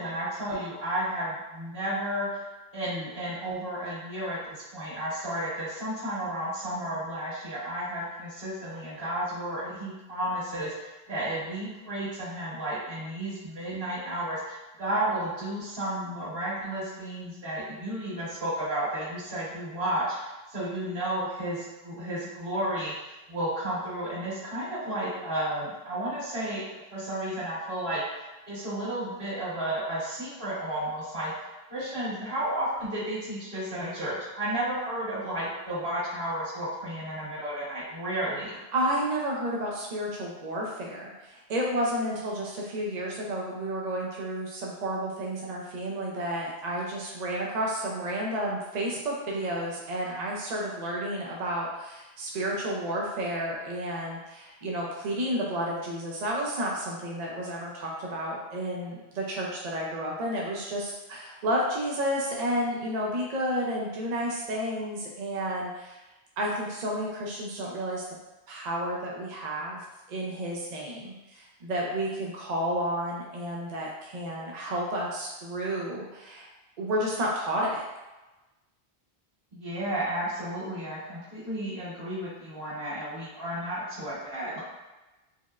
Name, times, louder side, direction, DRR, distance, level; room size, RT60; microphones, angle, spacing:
voice 1, 0.0-2.3 2.7-22.9 23.3-26.6 26.9-28.0 28.5-31.3 31.7-38.5 79.5-84.6, right 1 dB, 70° right, -12 dB, 1.9 m, -32 dB
voice 2, 38.7-66.0 66.4-68.0 68.5-69.8 70.1-76.5 76.8-77.8, right 1 dB, 55° right, -3 dB, 0.5 m, -31 dB
4.3 x 2.0 x 2.4 m, 1.1 s
omnidirectional pair, 1.0 m